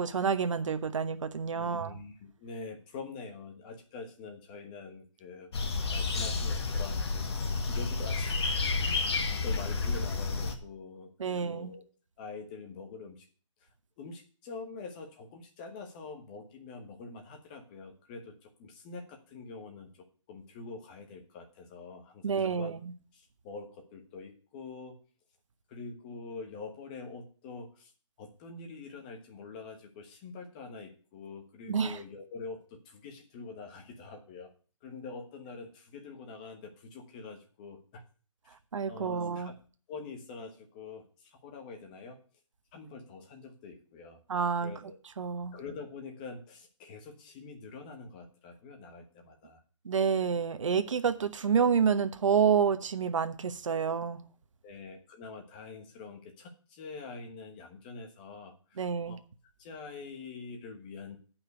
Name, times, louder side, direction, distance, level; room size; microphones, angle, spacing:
voice 1, 0.0-2.0 11.2-11.7 22.2-22.9 31.7-32.0 38.7-39.5 44.3-44.7 45.2-45.5 49.8-54.2 58.8-59.2, right 6 dB, 70° right, 1.1 m, -28 dB
voice 2, 1.5-5.5 5.9-8.4 8.8-9.0 9.4-11.8 12.2-13.3 13.6-13.7 14.0-22.7 23.1-25.0 25.7-27.9 28.2-34.5 34.8-38.0 38.4-38.6 38.9-39.5 39.9-42.2 42.7-44.2 44.6-45.0 45.5-49.6 54.6-59.2 59.6-61.2, left 4 dB, 15° left, 1.2 m, -45 dB
sound 1, 5.5-10.6, left 4 dB, 55° left, 1.7 m, -30 dB
8.8 x 5.8 x 8.0 m
hypercardioid pair, 175°, 16 cm